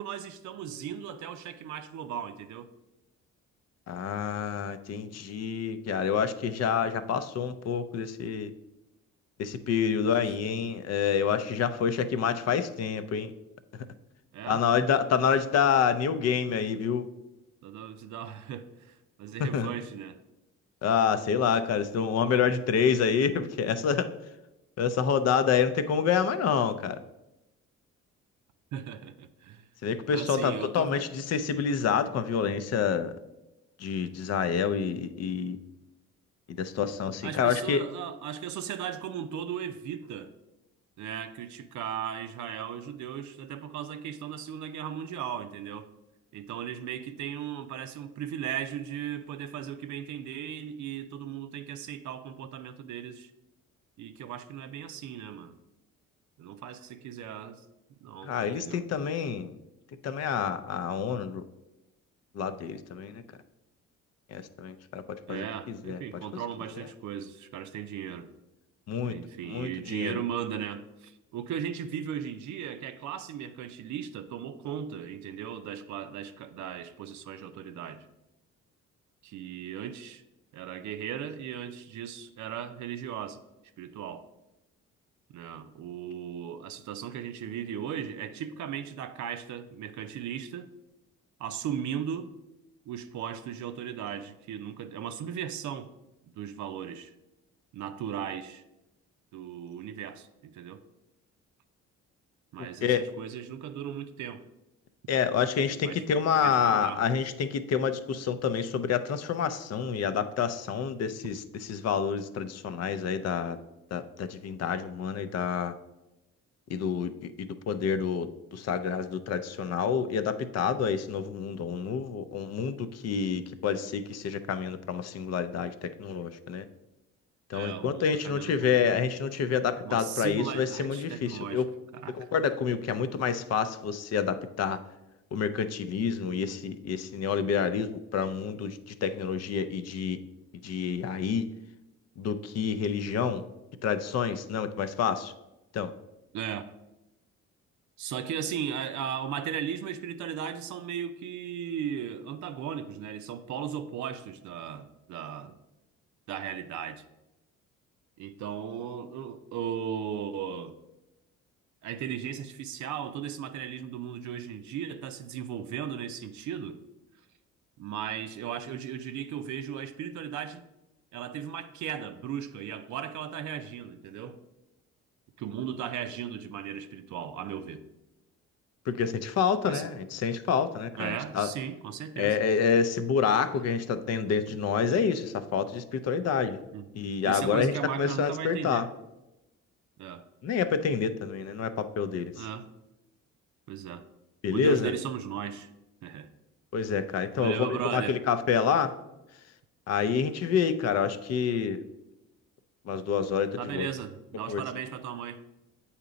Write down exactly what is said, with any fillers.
nós estamos indo até o checkmate global, entendeu? Ah, entendi, cara. Eu acho que já, já passou um pouco desse, desse período aí, hein? É, eu acho que já foi checkmate faz tempo, hein? É. Tá na hora de dar, tá na hora de dar new game aí, viu? Tá na hora de dar... fazer revanche, né? Ah, sei lá, cara. Se tem uma melhor de três aí, porque essa, essa rodada aí não tem como ganhar mais não, cara. Você vê que o pessoal assim, tá totalmente tô... desensibilizado com a violência de, de Israel e, e, e da situação. Assim, acho, cara, que acho, que... acho que a sociedade como um todo evita, né, criticar Israel e os judeus, até por causa da questão da Segunda Guerra Mundial, entendeu? Então eles meio que têm um, parece um privilégio de poder fazer o que bem entender e, e todo mundo tem que aceitar o comportamento deles. E que eu acho que não é bem assim, né, mano? Não faz o que você quiser. Não, ah, eles têm também, tem também a, a ONU do, do lado deles também, né, cara? Essa também, os caras podem fazer é, o que quiser. Enfim, pode controlam bastante coisas, os caras têm dinheiro. Muito, enfim, muito e o dinheiro manda, né? O que a gente vive hoje em dia é que a classe mercantilista tomou conta, entendeu? Das, das, das posições de autoridade. Que antes era guerreira e antes disso era religiosa, espiritual. Né? O, a situação que a gente vive hoje é tipicamente da casta mercantilista assumindo os postos de autoridade, que nunca é uma subversão dos valores naturais do universo, entendeu? Mas essas é. coisas nunca duram muito tempo. É, eu acho que a gente tem que ter uma a gente tem que ter uma discussão também sobre a transformação e adaptação desses, desses valores tradicionais aí da, da, da divindade humana e da e do, e do poder do, do sagrado, do tradicional, e adaptado a esse novo mundo, a um novo um mundo que, que pode ser que seja caminhando para uma singularidade tecnológica, né? Então, é, enquanto a gente não tiver, a gente não tiver adaptado para isso, vai ser muito difícil. Eu, eu concordo comigo que é muito mais fácil você adaptar o mercantilismo e esse, esse neoliberalismo para um mundo de, de tecnologia e de, de A I do que religião e tradições. Não é muito mais fácil? Então... É. Só que, assim, a, a, o materialismo e a espiritualidade são meio que antagônicos, né? Eles são polos opostos da, da, da realidade. Então, o, o, a inteligência artificial, todo esse materialismo do mundo de hoje em dia está se desenvolvendo nesse sentido, mas eu acho, eu, eu diria que eu vejo a espiritualidade, ela teve uma queda brusca e agora que ela está reagindo, entendeu? Que o mundo está reagindo de maneira espiritual, a meu ver. Porque sente falta, né? A gente sente falta, né, cara? É, tá... sim, com certeza. É, é, esse buraco que a gente está tendo dentro de nós é isso, essa falta de espiritualidade. E Essa agora a gente está começando a despertar. É. Nem é para entender também, né? Não é papel deles. É. Pois é. Beleza? O Deus deles somos nós. É. Pois é, cara. Então, Valeu, eu vou tomar aquele café lá. Aí a gente vê aí, cara. Acho que umas duas horas... Tá, beleza. Dá os parabéns pra tua mãe.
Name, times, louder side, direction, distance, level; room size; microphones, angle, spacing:
voice 1, 0.0-2.7 10.1-10.3 14.3-14.6 17.6-20.2 28.7-29.7 30.1-31.1 37.2-40.3 41.0-45.9 46.3-53.3 54.0-55.6 56.4-57.6 58.0-58.8 65.3-68.3 69.0-78.1 79.2-80.2 80.5-83.4 83.8-84.3 85.3-90.7 91.4-92.3 92.9-95.9 96.4-97.1 97.7-98.6 99.3-100.8 102.5-104.4 105.6-107.0 127.5-128.9 129.9-131.6 131.9-132.3 146.3-146.7 148.0-155.5 156.3-157.0 158.2-160.8 161.8-166.8 167.8-170.6 171.1-174.4 175.4-177.8 179.7-179.9 181.0-182.4 184.3-184.6 186.7-186.9 187.2-188.9 190.0-190.2 192.4-192.7 193.7-194.0 194.5-195.7 196.0-196.3 197.4-198.2 203.6-205.4, right 9 dB, 75° right, 0.5 m, -37 dB
voice 2, 3.9-8.5 9.4-13.3 14.5-17.1 19.4-19.7 20.8-24.1 24.8-27.0 29.8-33.1 33.8-35.6 36.5-37.8 58.2-59.5 60.0-61.4 62.3-63.2 64.3-65.0 65.3-66.0 68.9-69.1 69.5-70.2 102.8-103.1 105.1-113.6 113.9-115.7 116.7-126.6 127.5-131.7 132.2-134.8 135.3-140.2 140.6-141.4 142.2-143.4 143.8-145.3 145.7-145.9 178.9-181.5 182.2-186.6 187.0-188.9 190.4-192.5 194.4-194.9 196.7-198.9 199.9-201.8 202.9-203.9 204.5-204.6, left 7 dB, 55° left, 0.5 m, -28 dB
8.0 x 2.9 x 5.0 m
cardioid pair, 90°, 30 cm